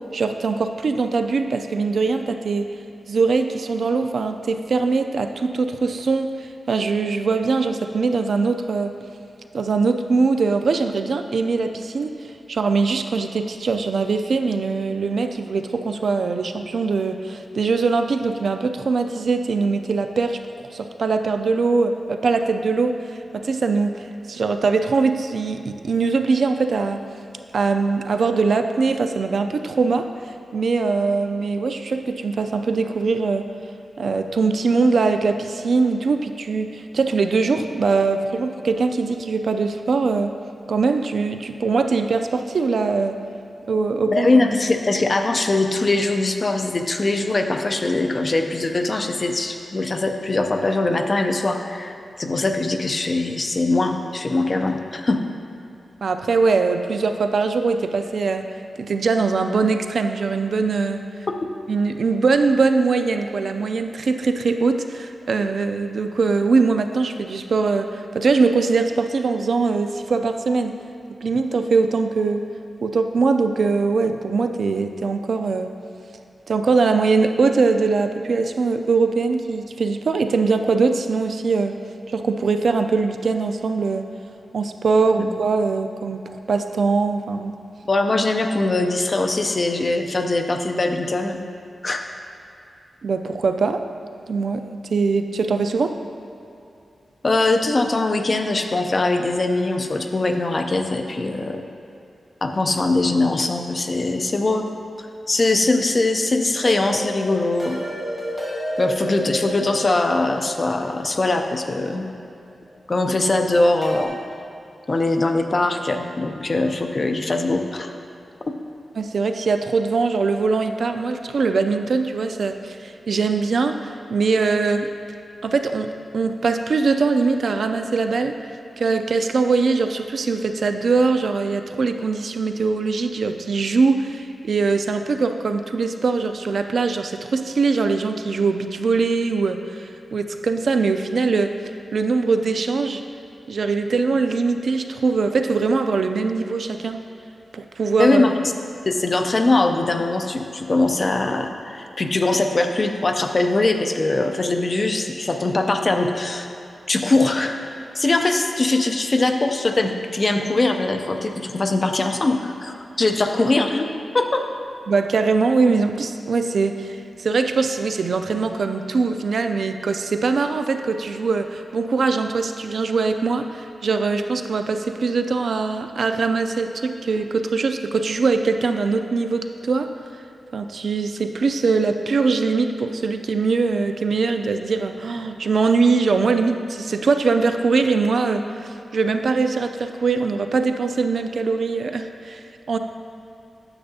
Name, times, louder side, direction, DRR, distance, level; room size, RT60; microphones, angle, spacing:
voice 1, 0.1-2.7 3.1-8.9 9.5-20.4 20.7-23.0 23.3-27.0 27.5-33.4 34.0-40.3 40.7-43.2 43.7-44.3 56.0-58.5 58.8-61.1 61.7-70.7 71.2-72.5 72.8-75.7 76.5-81.8 82.1-84.1 84.5-87.5 93.0-93.8 94.3-94.6 94.9-96.0 119.0-124.9 125.4-128.4 128.8-141.6 141.9-143.0 143.5-147.0 147.5-148.3 164.9-179.9 180.5-192.8, right 4 dB, 60° right, 7 dB, 0.3 m, -22 dB
voice 2, 44.1-55.2 61.3-61.5 85.2-85.3 87.9-91.4 91.8-92.0 97.2-101.6 102.4-104.7 105.0-107.8 108.8-112.1 112.9-114.2 114.9-117.9 118.5-118.6 148.0-148.5 148.8-156.5 156.9-164.5, left 2 dB, 30° left, 5 dB, 0.4 m, -21 dB
sound 1, 106.6-112.7 113.8-114.1, equal, 5° right, 1.1 m, -31 dB
9.8 x 6.8 x 2.7 m, 2.6 s
wide cardioid pair, 180°, 0 cm